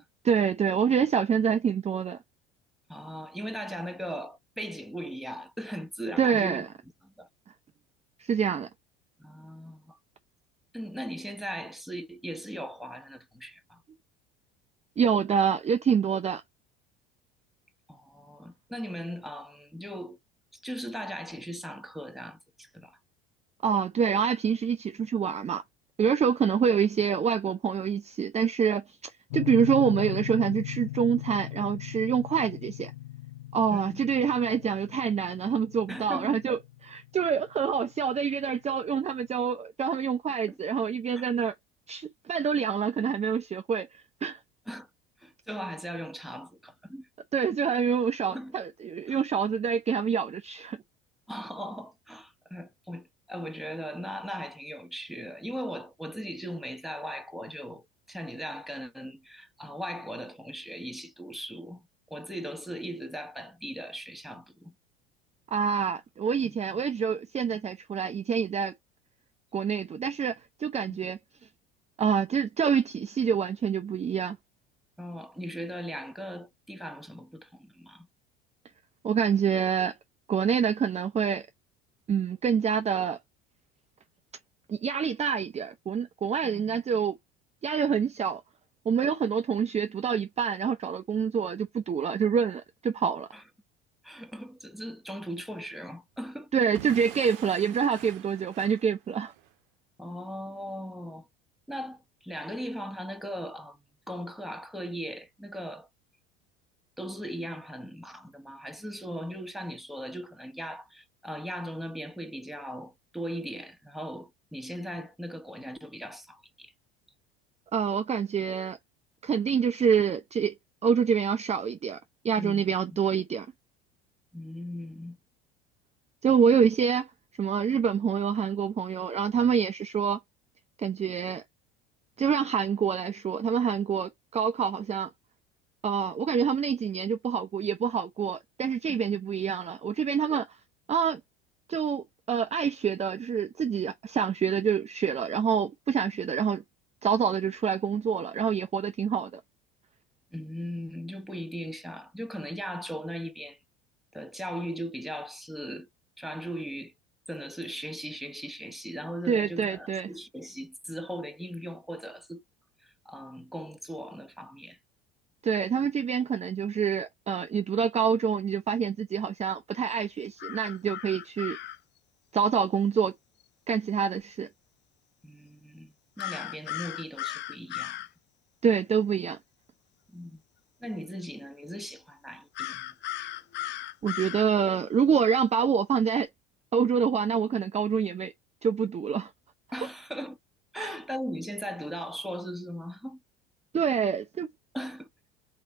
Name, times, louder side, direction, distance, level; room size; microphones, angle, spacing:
voice 1, 0.2-2.2 6.2-6.7 8.2-8.7 15.0-16.4 23.6-25.6 26.0-32.9 33.5-41.5 41.9-44.4 47.3-50.8 65.5-68.7 69.5-71.2 72.0-74.4 79.0-79.9 80.3-81.5 82.1-83.2 84.7-87.2 87.6-88.4 88.9-93.3 96.5-99.3 117.7-118.8 119.2-120.5 120.8-122.0 122.2-123.5 126.2-127.1 127.4-130.2 130.8-131.4 132.2-135.1 135.8-140.5 140.9-141.2 141.7-146.6 147.0-149.3 159.3-160.1 165.4-171.6 172.3-173.1 173.7-174.5 178.6-179.4 184.0-186.3 186.7-188.3 188.6-189.3 190.8-190.9 193.7-194.5, right 7 dB, 20° right, 0.6 m, -26 dB
voice 2, 2.9-6.6 7.0-7.3 9.2-10.0 10.7-13.8 17.9-20.2 20.5-23.0 25.0-25.1 33.7-34.0 35.9-36.4 40.3-40.6 41.2-41.3 44.7-44.9 45.2-47.1 48.3-48.5 49.1-49.2 51.3-64.7 66.4-66.8 67.5-67.6 70.9-71.0 75.0-78.1 86.4-86.8 93.0-93.4 94.0-96.5 100.0-101.2 101.7-105.9 107.0-116.7 122.4-122.7 124.3-125.2 150.3-153.6 154.1-155.9 156.2-156.9 157.3-162.4 162.8-164.8 175.2-178.0 180.1-180.4 180.8-182.9 189.7-190.4 190.7-193.2 194.7-195.1, equal, ahead, 1.4 m, -39 dB
sound 1, 29.3-38.0, left 16 dB, 75° left, 0.7 m, -38 dB
Explosion / Shatter, 96.7-99.5, right 13 dB, 65° right, 0.9 m, -45 dB
sound 2, 170.4-171.8 176.2-178.1 182.5-184.4, left 13 dB, 40° left, 0.5 m, -36 dB
4.6 x 3.1 x 3.6 m
hypercardioid pair, 70°, 29 cm